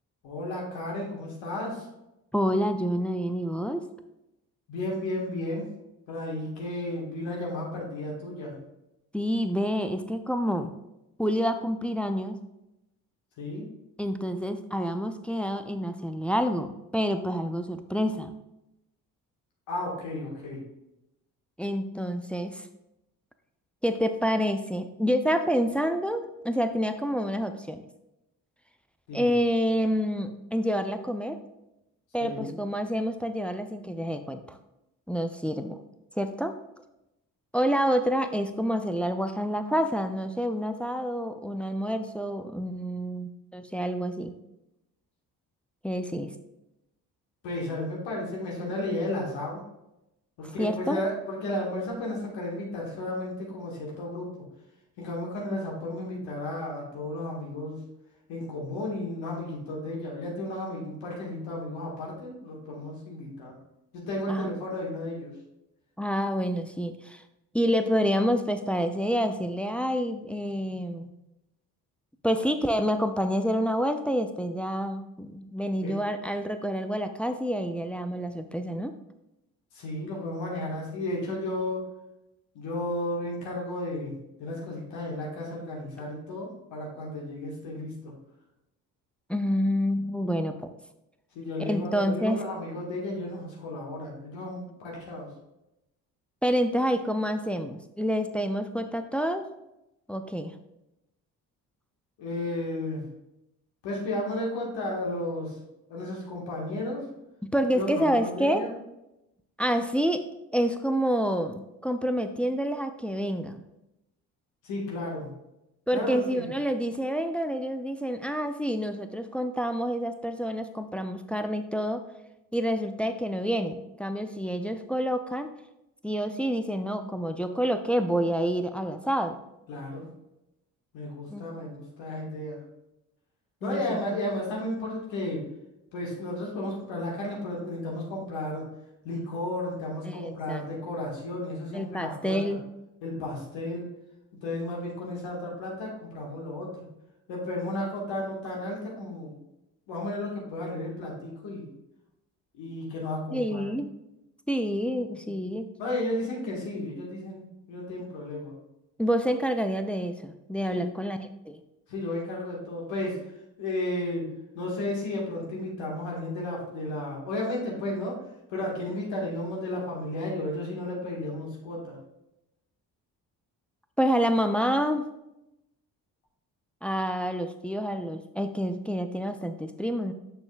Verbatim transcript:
Hola Karen, ¿cómo estás? Hola, Jonah, ¿bien y vos? Bien, bien, bien. Por ahí que vi una llamada perdida tuya. Sí, ve, es que como Julio va a cumplir años, ¿Sí? entonces habíamos quedado en hacerle algo, pero pues algo sorpresa. Ah, ok, ok. Entonces, ¿qué te parece? Yo estaba pensando, o sea, tenía como unas opciones. Dime. Em, en llevarla a comer, pero pues Sí. ¿cómo hacemos para llevarla sin que ella se dé cuenta? No sirve, ¿cierto? O la otra es como hacerle algo acá en la casa, no sé, un asado, un almuerzo, un- no sé, algo así. ¿Qué decís? Pues a mí me parece, me suena la idea del asado. Porque, pues, ¿Cierto? a- porque el almuerzo pues nos tocará invitar solamente como cierto grupo. En cambio, con el asado podemos invitar a, a todos los amigos en común y unos amiguitos de ella. Ella tiene unos amigos, un parchecito de amigos aparte, los podemos invitar. Yo tengo el Ah, teléfono de uno de ellos. ah, bueno, sí. Y le podríamos, pues, para ese día decirle, ay, eh, pues sí, que me acompañe a hacer una vuelta y después ya vení yo al, al recoger algo a la casa y ahí ya le damos la sorpresa, ¿no? Sí, lo podemos manejar así. De hecho, yo, yo me encargo de, de unas cositas en la casa, organizar y todo, para cuando llegue esté listo. Mm, bueno, pues. Si yo le digo, a- yo le digo a los Entonces, amigos de ella, ellos nos colaboran, ellos son parchados. pero entonces ahí, ¿cómo hacemos? ¿Les pedimos cuota a todos? Ok. Eh, pues pidámosle cuenta a los, a nuestros compañeros, Porque es los que, ¿sabes amigos de qué? ella. Así es como comprometiéndoles a que vengan. Sí, claro, claro, Porque si uno porque les dice vengan, ellos dicen, ah, sí, nosotros contamos esas personas, compramos carne y todo, y resulta de que no vienen. En cambio, si ellos colocan, sí o sí dicen, no, como yo coloqué, voy a ir al asado. claro, me gusta, me gusta esa idea. No, y Listo. además, y además también porque pues nosotros podemos comprar la carne, pero necesitamos comprar licor, necesitamos comprar Exacto. decoración y eso El siempre da plata. pastel. El pastel. Entonces, más bien con esa otra plata compramos lo otro. Le pedimos una cota no tan alta como más o menos lo que puede valer el platico y, y que nos acompañe. Sí, sí, sí. No, y ellos dicen que sí, ellos dicen que no tienen problema. Vos se encargarías de eso, de hablar Sí, con la gente. sí, yo me encargo de todo. Pues, eh, no sé si de pronto invitamos a alguien de la, de la, obviamente, pues, ¿no? Pero ¿a quién invitaríamos de la familia de ellos? Ellos sí no le pediríamos cuota. Pues a la mamá, a los tíos, a los... Ay, que, que ya tiene bastantes primos, ¿no?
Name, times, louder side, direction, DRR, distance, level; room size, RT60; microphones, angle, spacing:
voice 1, 0.2-1.9 4.7-5.7 6.1-8.6 13.4-13.6 19.7-20.6 29.1-29.3 32.2-32.5 47.4-49.6 50.4-54.3 55.0-57.8 58.3-63.5 63.9-65.3 75.8-76.0 79.7-81.8 82.5-84.1 84.4-88.1 91.3-95.3 102.2-103.0 103.8-105.5 105.9-107.1 107.7-108.8 114.6-115.3 115.9-116.4 129.7-130.1 130.9-132.6 133.6-135.4 135.9-138.6 139.0-142.6 143.0-143.9 144.4-146.8 147.3-149.3 149.9-151.7 152.5-153.7 155.8-158.6 160.7-160.9 161.9-163.2 163.6-164.3 164.5-168.1 168.5-172.0, left 1 dB, 65° left, -3 dB, 1.9 m, -33 dB
voice 2, 2.3-3.8 9.1-10.7 11.2-12.4 14.0-18.3 21.6-22.7 23.8-27.8 29.1-31.4 32.1-34.4 35.1-35.8 36.2-36.5 37.5-44.3 45.8-46.3 50.4-51.0 64.3-64.5 66.0-67.2 67.5-71.1 72.2-78.9 89.3-90.7 91.6-92.4 96.4-99.4 100.1-100.5 107.5-108.7 109.6-110.2 110.5-113.6 115.9-122.0 122.5-125.5 126.0-129.4 131.3-131.5 133.6-134.2 140.1-140.6 141.7-142.6 153.3-153.9 154.5-155.7 159.0-161.2 161.5-161.6 174.0-175.1 176.8-180.1, equal, 5° left, 9 dB, 0.4 m, -28 dB
7.0 x 6.5 x 2.5 m, 0.89 s
figure-of-eight pair, 45°, 50 cm